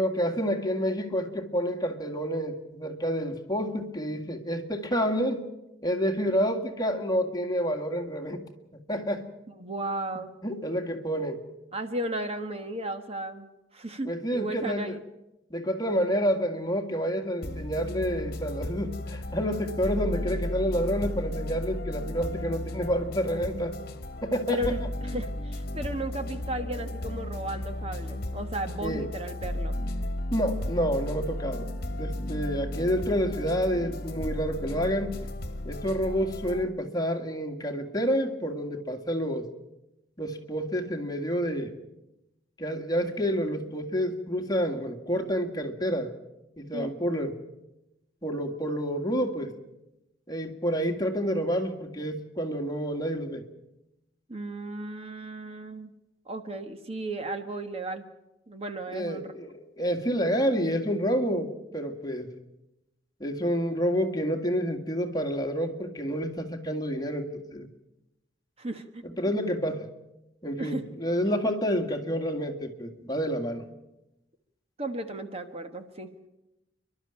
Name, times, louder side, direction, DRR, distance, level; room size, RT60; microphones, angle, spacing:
voice 1, 0.0-5.5 5.8-8.4 8.9-9.3 10.4-11.4 14.0-15.0 15.5-23.8 24.2-24.7 28.8-29.1 30.3-31.7 32.0-35.1 35.7-39.5 40.2-41.7 42.6-46.1 46.6-47.4 48.2-49.5 50.3-53.4 58.9-62.3 63.2-67.7 69.2-69.9 70.4-73.7, equal, 20° left, 5 dB, 1.9 m, -29 dB
voice 2, 9.5-10.3 11.7-15.0 24.5-29.8 46.7-46.9 54.3-55.9 56.2-58.1 58.5-59.3 68.6-69.3 70.6-70.8 74.8-76.1, right 1 dB, 35° right, 7 dB, 1.3 m, -35 dB
sound 1, 17.4-36.6, left 1 dB, 55° left, 1.4 m, -34 dB
29.0 x 12.0 x 8.9 m, 0.93 s
head